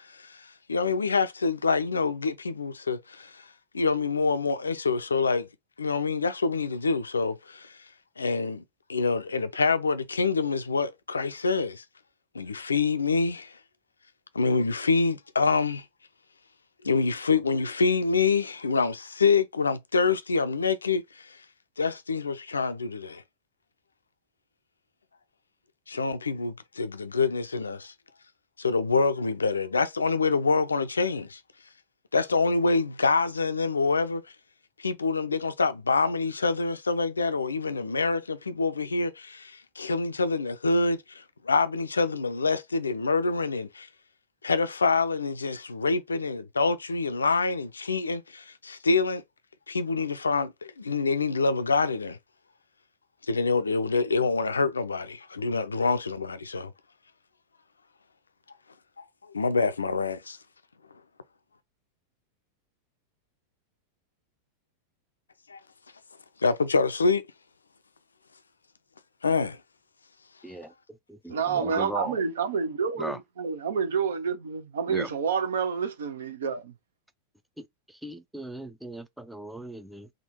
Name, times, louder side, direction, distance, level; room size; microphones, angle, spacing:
voice 1, 0.7-3.3 3.7-5.5 5.8-7.7 8.2-8.6 8.9-11.8 12.3-13.5 14.3-15.8 16.8-21.4 21.8-23.2 25.9-27.9 28.6-31.4 32.1-34.2 34.8-43.9 44.4-49.2 49.7-52.2 53.3-56.7 59.0-59.1 59.3-60.4 65.5-65.6 66.4-67.2 69.2-69.6, left 4 dB, 75° left, 0.4 m, -26 dB
voice 2, 70.4-72.2 73.0-73.2 74.9-75.1 77.6-80.1, right 1 dB, 5° right, 0.4 m, -38 dB
voice 3, 71.3-76.7, right 6 dB, 65° right, 0.6 m, -28 dB
3.6 x 2.3 x 2.7 m
figure-of-eight pair, 90°, 0 cm